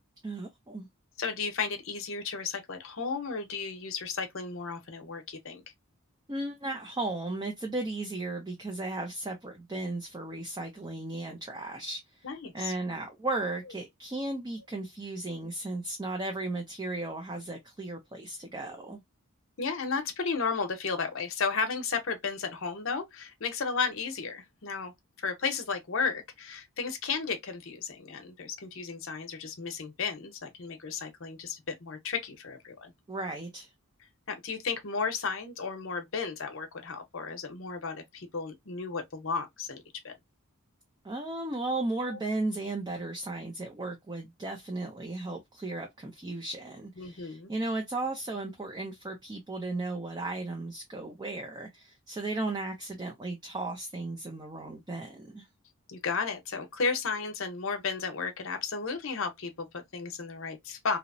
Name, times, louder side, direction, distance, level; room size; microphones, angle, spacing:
voice 1, 0.2-0.9 6.3-12.3 12.5-19.0 33.1-33.7 41.0-55.5, right 2 dB, 20° right, 0.4 m, -35 dB
voice 2, 1.2-5.6 12.2-12.7 19.6-32.9 34.3-40.1 42.1-42.2 47.0-47.5 55.9-61.0, left 5 dB, 60° left, 0.7 m, -34 dB
2.9 x 2.0 x 2.5 m
head